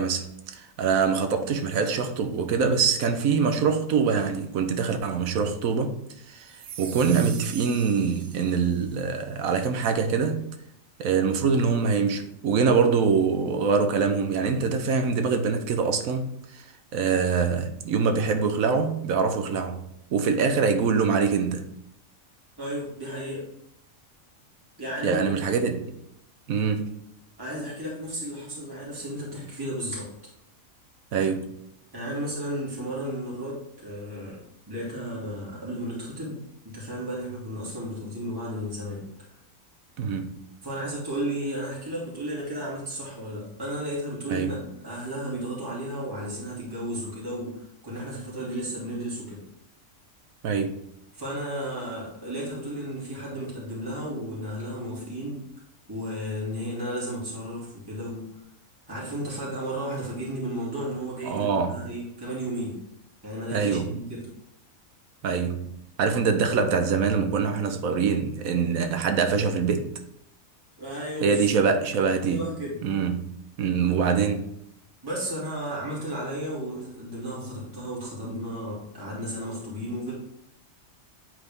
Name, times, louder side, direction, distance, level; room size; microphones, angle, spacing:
voice 1, 0.0-5.9 6.3-6.5 6.8-10.4 11.0-16.6 16.9-19.8 20.1-21.7 25.0-25.9 26.5-26.9 31.1-31.5 40.0-40.4 44.3-44.6 50.4-50.8 61.2-61.8 63.5-64.0 65.2-65.7 66.0-69.9 71.2-72.4 72.8-73.3 73.6-74.5, right 5 dB, 80° right, 1.2 m, -24 dB
sound 1, 6.5-9.0, right 7 dB, 60° right, 0.9 m, -42 dB
voice 2, 22.6-23.5 24.8-25.3 27.4-30.1 31.9-34.4 34.7-39.0 40.6-44.6 44.8-49.4 51.1-55.4 55.9-58.3 58.9-62.8 63.2-64.3 70.8-71.5 72.3-72.8 75.0-80.1, equal, 15° right, 2.3 m, -33 dB
9.0 x 4.1 x 3.5 m
omnidirectional pair, 1.5 m